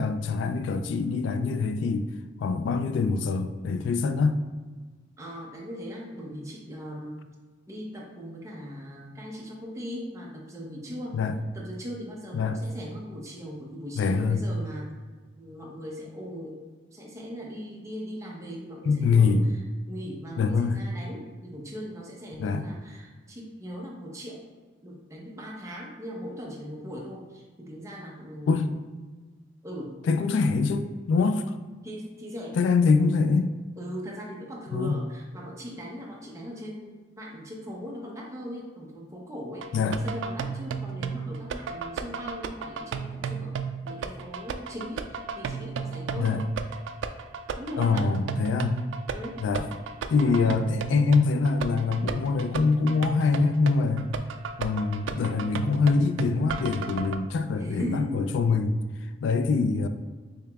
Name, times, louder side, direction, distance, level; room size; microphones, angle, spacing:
voice 1, 0.0-2.1 2.4-4.4 11.1-11.4 12.3-12.6 14.0-14.5 18.9-19.4 20.4-20.8 22.4-22.6 28.5-28.8 30.1-31.4 32.6-33.5 34.7-35.0 39.7-40.0 46.2-46.5 47.8-48.9 49.4-49.7 50.1-54.1 54.6-58.8 59.2-59.9, left 4 dB, 85° left, 0.3 m, -24 dB
voice 2, 5.2-7.3 7.7-11.2 11.5-14.9 15.4-16.6 16.9-19.5 19.9-24.4 24.8-28.9 29.6-30.0 31.8-32.6 33.8-39.7 40.0-46.4 47.6-48.1 49.1-49.4 57.5-58.2, equal, 15° right, 0.7 m, -39 dB
sound 1, 39.6-57.2, right 6 dB, 90° right, 0.3 m, -34 dB
6.5 x 2.9 x 2.3 m
head